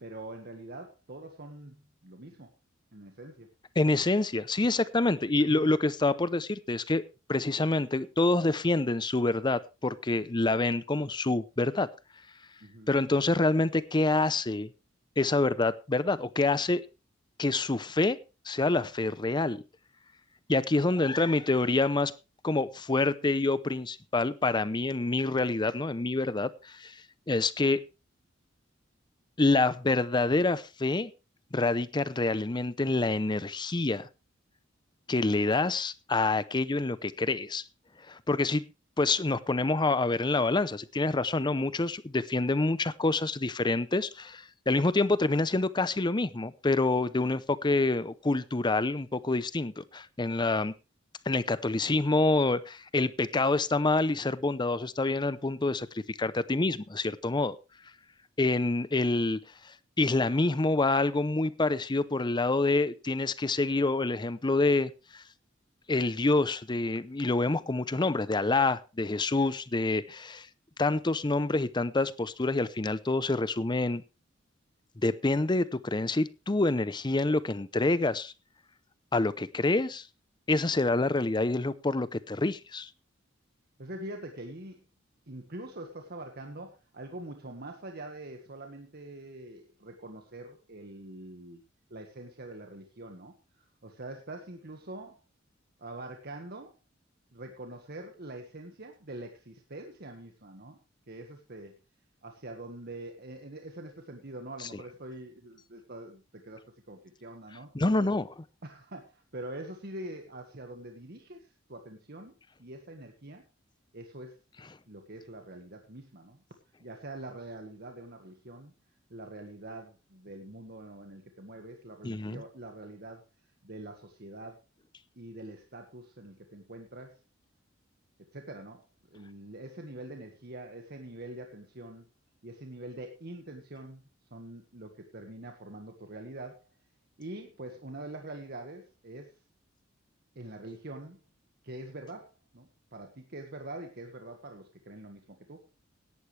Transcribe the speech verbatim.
pero en realidad todas son lo mismo, en esencia. En esencia, sí, exactamente. Y lo, lo que estaba por decirte es que precisamente todos defienden su verdad porque la ven como su verdad. Uh-huh. Pero entonces realmente, ¿qué hace esa verdad verdad? ¿O qué hace que su fe sea la fe real? Y aquí es donde entra mi teoría más como fuerte y o principal para mí en mi realidad, ¿no? En mi verdad, es que la verdadera fe radica realmente en la energía que le das a aquello en lo que crees. Porque si pues, nos ponemos a, a ver en la balanza, si tienes razón, ¿no? Muchos defienden muchas cosas diferentes y al mismo tiempo terminan siendo casi lo mismo, pero de un enfoque cultural un poco distinto. En, la, en el catolicismo, el pecado está mal y ser bondadoso está bien al punto de sacrificarte a ti mismo, de cierto modo. En el islamismo va algo muy parecido por el lado de tienes que seguir el ejemplo de el Dios, de, y lo vemos con muchos nombres, de Alá, de Jesús, de tantos nombres y tantas posturas, y al final todo se resume en depende de tu creencia y tu energía en lo que entregas a lo que crees, esa será la realidad y es lo, por lo que te riges. Es que fíjate que ahí incluso estás abarcando algo mucho más allá de solamente reconocer el, la esencia de la religión, ¿no? O sea, estás incluso abarcando reconocer la esencia de la existencia misma, ¿no? Que es este, hacia donde, eh, es en este sentido, ¿no? A lo sí. mejor estoy, está, te quedaste así como que, ¿qué onda, no? No, no, no. Pero eso sí, de hacia donde diriges tu atención y esa energía, eso es lo que es la realidad misma, ¿no? Ya sea la realidad de una religión, la realidad del mundo en el que te mueves, la, religión, uh-huh. la realidad de la sociedad y del estatus en el que te encuentras, etcétera, ¿no? El, ese nivel de energía, ese nivel de atención y ese nivel de intención son lo que termina formando tu realidad. Y pues una de las realidades es en la religión que es verdad, ¿no? Para ti que es verdad y que es verdad para los que creen lo mismo que tú.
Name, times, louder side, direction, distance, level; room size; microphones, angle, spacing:
voice 1, 0.0-2.5 2.9-3.5 5.3-5.7 12.6-12.9 83.8-84.8 85.3-91.6 91.9-95.2 95.8-96.7 97.3-100.8 101.1-101.7 102.2-106.6 106.9-108.1 108.6-112.3 112.6-113.4 113.9-114.4 114.9-116.4 116.8-118.7 119.1-123.2 123.6-124.6 125.1-127.2 128.3-132.1 132.4-134.0 134.3-136.6 137.2-139.4 140.3-141.2 141.6-145.6, right 1 dB, 55° right, 1.7 m, -44 dB
voice 2, 3.8-7.0 7.3-11.9 12.9-14.7 15.2-16.8 17.4-18.2 18.5-19.6 20.5-22.1 22.4-27.0 27.3-27.8 29.4-31.1 31.5-34.1 35.1-37.6 38.1-38.7 39.0-50.7 51.3-57.6 58.4-59.4 59.6-65.2 65.9-70.5 70.8-74.0 75.0-78.3 79.1-80.1 80.5-82.9 107.7-108.3 122.0-122.4, left 2 dB, 25° left, 0.6 m, -27 dB
17.0 x 11.5 x 3.3 m
head